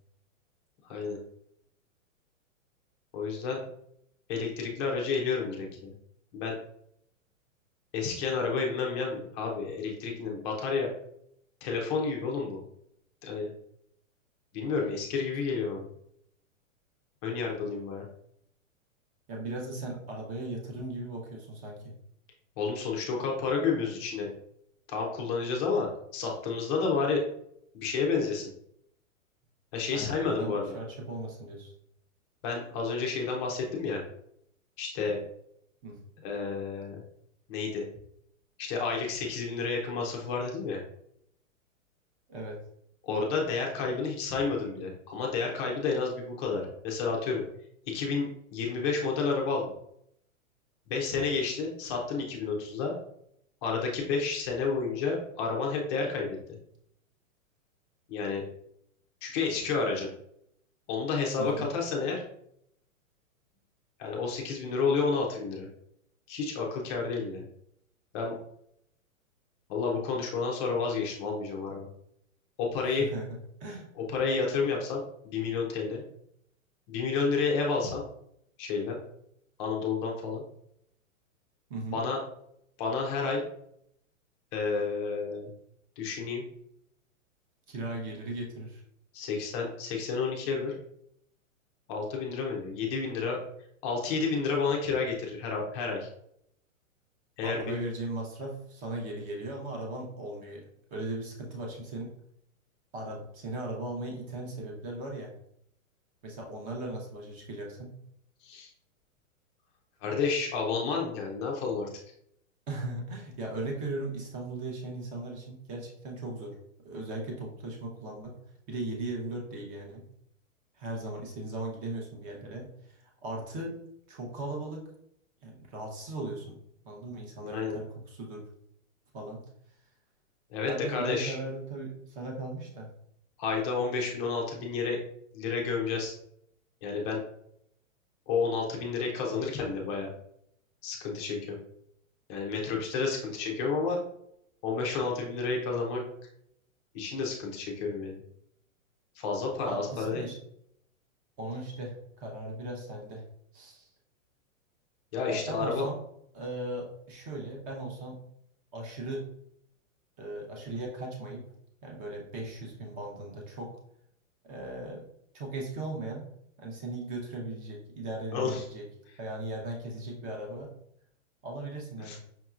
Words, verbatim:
Aynen. O yüzden elektrikli aracı eliyorum direkt ya. Ben eskiden arabaya binmem ya. Abi elektrikli batarya telefon gibi oğlum bu. Yani bilmiyorum, eski gibi geliyor bana. Ön yargılıyım baya. Ya biraz da sen arabaya yatırım gibi bakıyorsun sanki. Oğlum sonuçta o kadar para gömüyoruz içine. Tamam kullanacağız ama sattığımızda da bari bir şeye benzesin. Ha şeyi Aynen, saymadım bu kullanıp arada. sonra çöp olmasın diyorsun. Ben az önce şeyden bahsettim ya. İşte Hı. eee, neydi? İşte aylık sekiz bin liraya yakın masrafı var dedim ya. Evet. Orada değer kaybını hiç saymadım bile. Ama değer kaybı da en az bir bu kadar. Mesela atıyorum iki bin yirmi beş model araba aldım. beş sene geçti. Sattın iki bin otuzda. Aradaki beş sene boyunca araban hep değer kaybetti. Yani çünkü eski aracın. Onu da hesaba Doğru. katarsan eğer yani o sekiz bin lira oluyor, on altı bin lira. Hiç akıl kâr değil yani. Ben vallahi bu konuşmadan sonra vazgeçtim, almayacağım araba. O parayı o parayı yatırım yapsam bir milyon T L. bir milyon liraya ev alsam şeyden Anadolu'dan falan. Hı hı. Bana bana her ay eee, düşüneyim Kira geliri getirir. seksen seksen on ikiye böl altı bin lira mı ediyor? yedi bin lira, altı yedi bin lira bana kira getirir her, her ay. Eğer Arabaya bir vereceğin masraf sana geri geliyor ama araban olmuyor. Öyle de bir sıkıntı var. Şimdi senin ara, seni araba almaya iten sebepler var ya. Mesela onlarla nasıl başa çıkacaksın? kardeş abonman yani ne yapalım artık? Ya örnek veriyorum, İstanbul'da yaşayan insanlar için gerçekten çok zor. Özellikle toplu taşıma kullanmak. Bir de yedi yirmi dört değil yani. Her zaman istediğin zaman gidemiyorsun bir yerlere. Artı çok kalabalık. Yani rahatsız oluyorsun. Anladın mı? İnsanların ter Aynen. kokusudur falan. Evet de Derken o kardeş, karar tabii sana kalmış da. ayda on beş bin on altı bin yere lira gömeceğiz. Yani ben o on altı bin lirayı kazanırken de baya sıkıntı çekiyorum. Yani metrobüste de sıkıntı çekiyorum ama on beş on altı bin lirayı kazanmak için de sıkıntı çekiyorum yani. Fazla para, az para Haklısın da değil. işte. Onun işte kararı biraz sende. Ya Ya işte ben araba olsam eee, şöyle ben olsam aşırı eee, aşırıya kaçmayıp yani böyle beş yüz bin bandında çok eee, çok eski olmayan, hani seni götürebilecek, idare edebilecek, ayağını yerden kesecek bir araba alabilirsin yani.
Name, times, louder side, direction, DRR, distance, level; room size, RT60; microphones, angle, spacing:
voice 1, 0.8-1.2 3.1-3.6 4.3-5.9 6.3-6.6 7.9-10.9 11.6-12.6 13.2-13.5 14.5-15.9 17.2-18.0 22.6-24.3 24.9-25.9 26.1-27.2 27.7-28.5 29.7-30.7 32.4-34.0 34.8-35.2 36.2-37.0 37.5-37.9 38.6-40.8 43.0-47.4 47.9-49.6 50.9-52.9 53.6-56.4 58.1-58.4 59.2-60.1 60.9-62.2 64.0-65.7 66.3-67.4 68.1-68.4 69.7-71.9 72.6-73.1 74.1-76.0 76.9-78.0 78.6-79.0 79.6-80.4 81.9-82.2 82.8-83.4 84.5-85.5 86.0-86.4 89.1-90.7 91.9-93.4 93.8-96.1 97.4-97.8 108.4-108.7 110.0-111.9 127.4-127.8 130.5-131.4 133.4-135.0 135.3-136.1 136.8-137.2 138.3-140.1 140.8-141.6 142.3-144.0 144.6-146.0 146.9-148.2 149.2-150.2 155.1-155.9 168.3-168.6 172.0-172.2, left 4 dB, 20° left, 0 dB, 0.6 m, -30 dB
voice 2, 19.3-21.8 29.9-31.7 35.8-36.0 42.3-42.6 61.4-61.7 72.8-73.9 81.7-82.0 87.7-88.8 97.4-100.6 100.9-102.1 102.9-105.3 106.2-107.9 112.7-116.6 116.8-118.4 118.7-120.0 120.8-123.8 124.1-124.8 125.4-126.6 126.8-128.4 129.1-129.4 130.6-132.9 149.7-150.3 151.4-153.2 153.5-153.9 155.3-156.0 156.3-158.2 158.7-159.3 160.2-161.4 161.8-163.7 164.4-165.0 165.3-166.2 166.6-168.9 169.2-170.7 171.4-172.2, right 2 dB, 20° right, 0 dB, 0.8 m, -38 dB
5.7 x 2.8 x 2.4 m, 0.71 s
hypercardioid pair, 155°, 41 cm